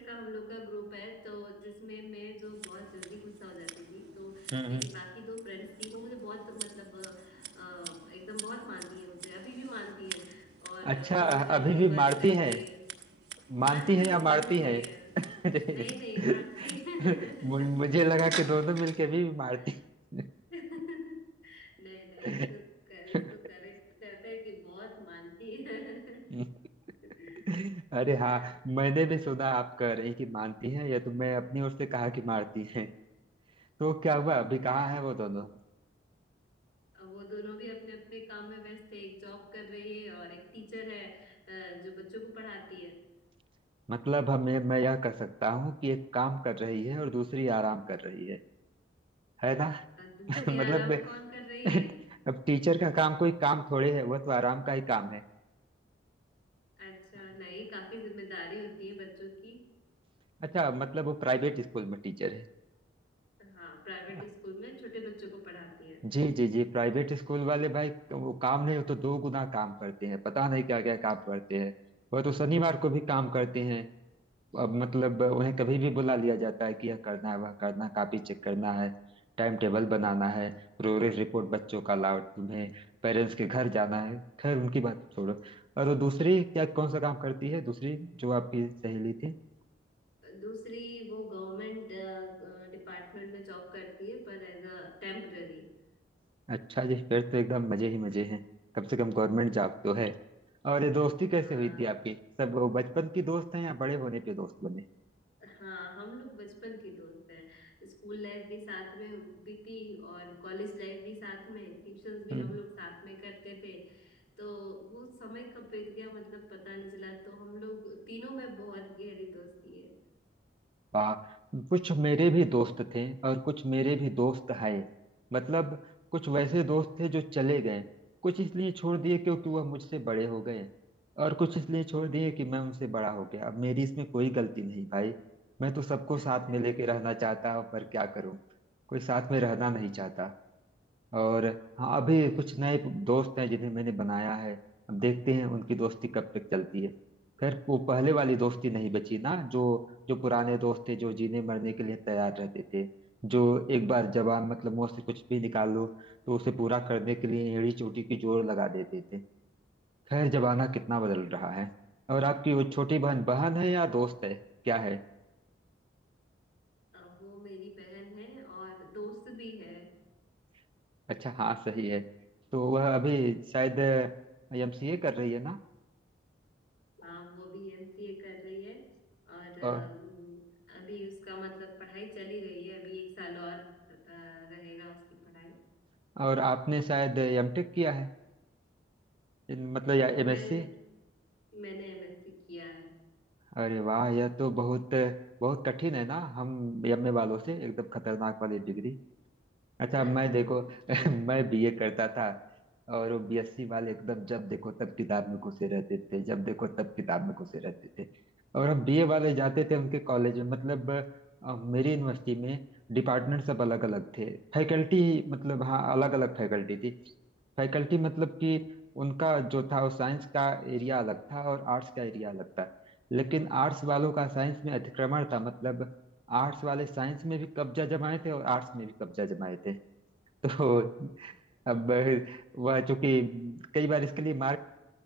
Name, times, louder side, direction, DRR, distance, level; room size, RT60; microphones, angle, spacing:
voice 1, 0.0-12.8 13.6-15.1 15.7-18.5 19.5-19.8 20.5-26.5 27.0-27.5 28.3-28.5 34.1-34.9 36.9-43.0 50.0-52.0 56.8-59.7 63.4-66.0 89.2-89.3 90.2-95.7 101.4-101.9 105.4-119.9 136.1-136.9 166.9-169.9 177.0-178.8 179.3-185.6 190.1-190.7 191.5-192.9 200.0-200.5, left 1 dB, 65° left, 1 dB, 5.1 m, -44 dB
Scissors, 2.4-19.0, right 8 dB, 60° right, 1.2 m, -46 dB
voice 2, 4.5-4.9 10.9-12.6 13.5-14.9 15.2-15.8 16.2-17.2 17.4-19.8 20.1-20.2 22.2-22.5 23.1-23.3 26.3-26.5 27.5-32.9 33.8-35.5 43.9-48.4 49.4-49.8 50.3-51.0 51.6-51.9 52.3-55.2 60.4-62.4 66.0-71.7 72.1-73.9 74.5-78.9 79.4-89.3 96.5-98.4 98.7-100.2 100.6-104.8 112.3-112.5 120.9-121.3 121.5-124.9 125.3-125.8 126.1-127.9 128.2-130.7 131.2-135.2 135.6-138.4 138.9-140.3 141.1-144.6 144.9-146.9 147.4-152.9 153.2-159.2 160.1-161.7 162.1-164.4 164.6-165.0 171.1-172.1 172.5-174.2 174.5-175.6 179.6-179.9 186.2-188.1 189.5-190.7 193.6-199.0 199.8-202.4 202.9-208.1 208.5-211.1 211.4-212.6 212.9-217.0 217.6-222.7 223.1-225.9 226.3-229.8 230.4-231.3 231.7-234.6, right 2 dB, 30° right, 11 dB, 0.5 m, -30 dB
14.0 x 14.0 x 6.1 m, 1.0 s
head